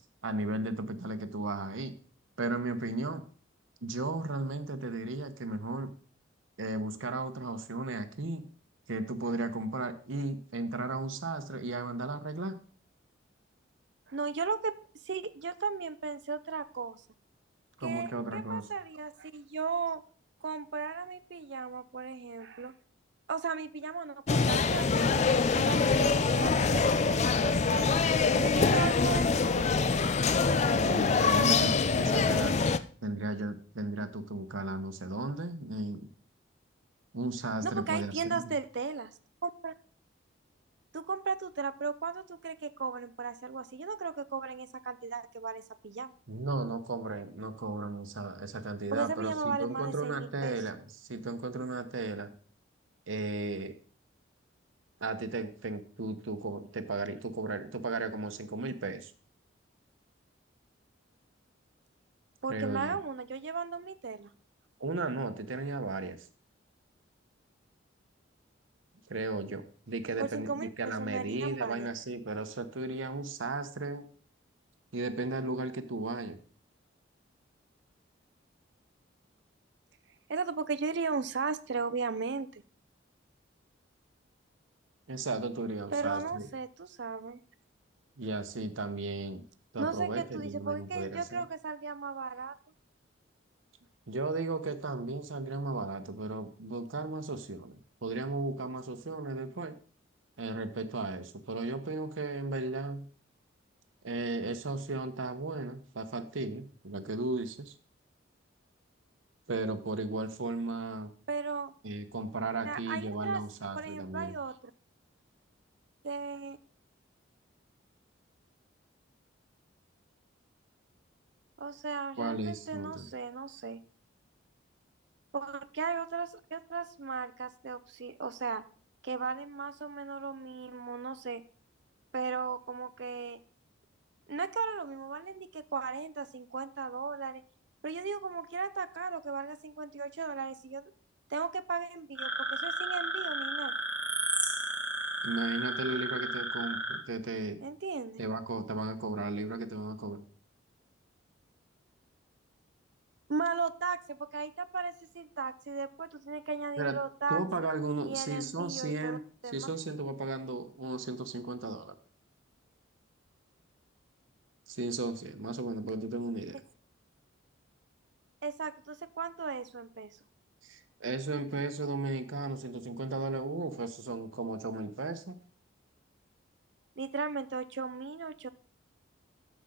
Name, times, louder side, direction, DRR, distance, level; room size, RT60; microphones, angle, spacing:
voice 1, 0.2-1.9 2.4-3.3 3.8-5.9 6.6-8.5 8.9-12.6 17.8-18.6 30.7-32.5 33.0-36.1 37.1-38.5 46.3-52.3 53.1-53.7 55.0-59.1 62.5-63.0 64.8-66.2 69.1-74.1 74.9-76.4 85.1-86.5 88.2-89.4 89.7-91.4 94.1-99.8 100.4-103.1 104.0-107.7 109.5-111.1 111.8-114.3 122.2-123.1 145.2-147.6 148.2-150.2 156.8-157.0 157.3-159.2 159.5-161.9 164.7-166.6 170.7-175.4, right 3 dB, 85° right, 10 dB, 0.9 m, -35 dB
voice 2, 14.1-14.8 15.0-17.0 17.8-20.0 20.4-22.7 23.3-27.9 28.3-30.0 37.6-39.1 39.4-39.7 40.9-46.1 48.9-50.6 62.4-64.3 70.2-71.9 80.3-82.6 85.9-87.4 89.8-92.5 111.3-111.7 112.7-113.4 113.7-114.7 116.0-116.6 121.6-123.8 125.3-128.6 129.0-131.4 132.1-133.4 134.3-137.4 137.8-140.9 141.3-143.7 147.6-148.2 153.3-157.7 158.0-159.2 159.4-159.7 168.4-170.2 177.0-178.5, right 5 dB, 60° right, 15 dB, 0.5 m, -36 dB
sound 1, 24.3-32.8, left 4 dB, 35° left, 0.4 m, -25 dB
sound 2, 142.2-147.0, right 2 dB, 5° right, 1.4 m, -33 dB
11.5 x 7.2 x 3.7 m, 0.41 s
head